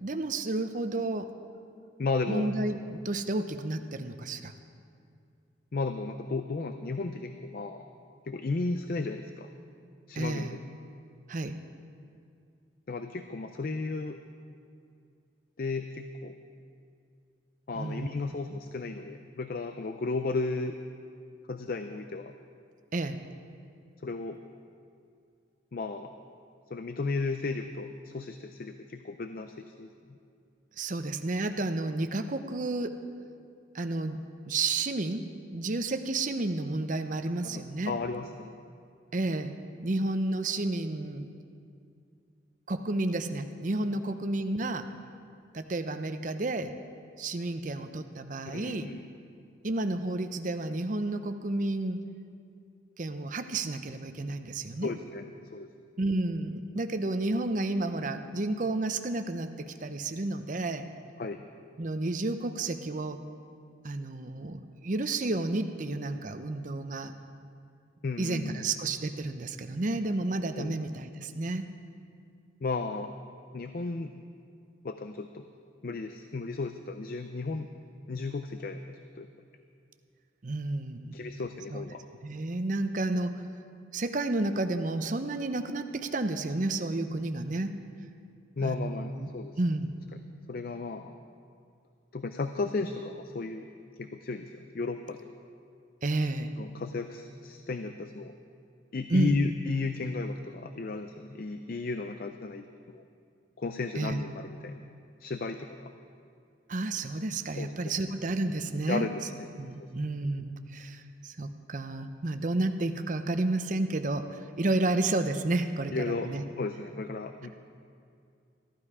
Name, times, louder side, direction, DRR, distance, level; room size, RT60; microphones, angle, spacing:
voice 1, 0.0-1.3 2.3-4.5 10.1-10.5 11.3-11.6 17.7-18.4 22.9-23.2 30.8-33.0 33.7-34.2 34.5-35.2 35.5-37.9 39.1-41.3 42.7-44.9 45.5-46.7 47.2-48.9 49.6-52.0 53.0-54.9 56.0-60.9 61.8-63.2 63.8-67.1 68.2-71.7 80.4-81.2 81.7-81.8 82.2-83.4 83.9-87.7 88.6-89.3 89.6-90.0 96.0-96.5 99.1-99.4 104.0-104.2 106.7-109.1 109.6-116.4, right 2 dB, 45° right, 8 dB, 0.6 m, -31 dB
voice 2, 2.0-2.5 5.7-7.9 8.3-9.5 10.1-10.6 12.9-14.2 15.6-16.4 17.7-20.8 21.5-22.3 24.0-24.4 25.7-26.1 26.7-29.9 37.3-38.5 48.5-49.0 54.8-55.7 61.2-61.4 68.0-68.7 70.5-70.7 72.6-73.1 73.5-74.1 74.8-75.5 75.8-77.7 78.1-79.3 81.1-82.0 88.6-89.6 90.5-91.1 92.1-93.7 94.0-95.2 96.6-98.3 98.9-103.0 103.6-104.8 105.2-105.9 107.6-107.9 108.9-109.5 109.8-109.9 115.9-116.3 116.6-117.5, left 3 dB, 50° left, 8 dB, 0.5 m, -34 dB
14.5 x 12.5 x 4.9 m, 2.4 s
head